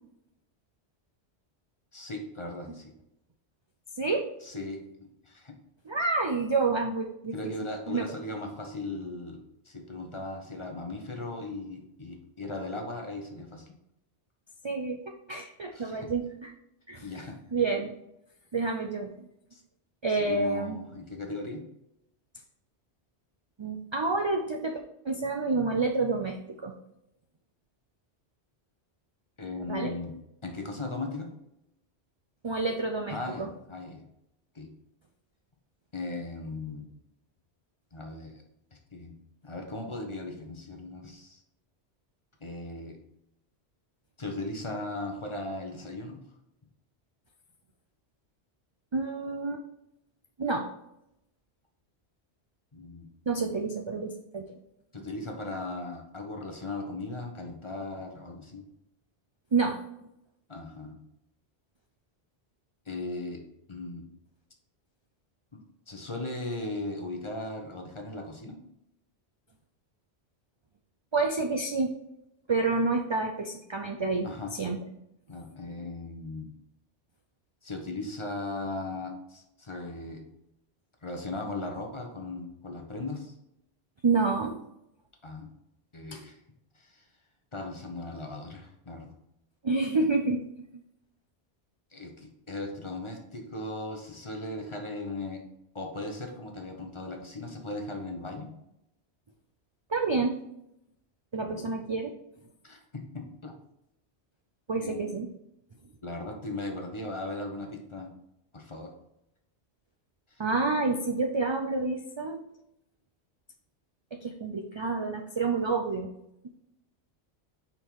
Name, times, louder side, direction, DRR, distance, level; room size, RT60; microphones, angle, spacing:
voice 1, 1.9-2.9 4.4-4.8 5.2-5.5 7.3-13.7 15.7-16.1 17.0-17.4 19.5-19.6 20.2-21.6 29.4-30.1 30.4-31.3 33.1-34.0 34.5-34.7 35.9-36.9 37.9-38.4 38.7-39.1 39.4-41.4 42.4-43.0 44.2-46.2 52.7-53.1 53.4-53.5 54.9-58.6 60.5-61.0 62.9-63.4 63.7-64.0 65.9-68.6 74.2-74.5 75.3-76.5 77.6-80.2 81.0-83.3 85.2-85.5 85.9-86.4 86.7-87.1 87.5-89.1 91.9-95.4 95.7-98.5 101.4-101.7 102.6-103.5 104.8-105.1 106.0-108.1 108.5-108.9 110.3-110.4, left 2 dB, 30° left, 2 dB, 0.9 m, -37 dB
voice 2, 4.0-4.3 5.8-7.5 7.9-8.0 14.6-15.0 15.3-16.5 16.9-17.1 17.5-17.9 18.5-19.1 20.0-20.8 23.6-26.7 29.7-29.9 32.4-33.5 48.9-49.6 50.4-50.7 53.3-54.5 59.5-59.8 71.1-71.9 72.5-74.8 84.0-84.6 86.1-86.2 89.6-90.5 90.7-90.8 99.9-100.4 101.3-102.1 104.7-105.3 110.4-112.4 114.1-116.1, right 3 dB, 45° right, 3 dB, 0.3 m, -29 dB
5.4 x 4.4 x 4.5 m, 0.83 s
omnidirectional pair, 1.1 m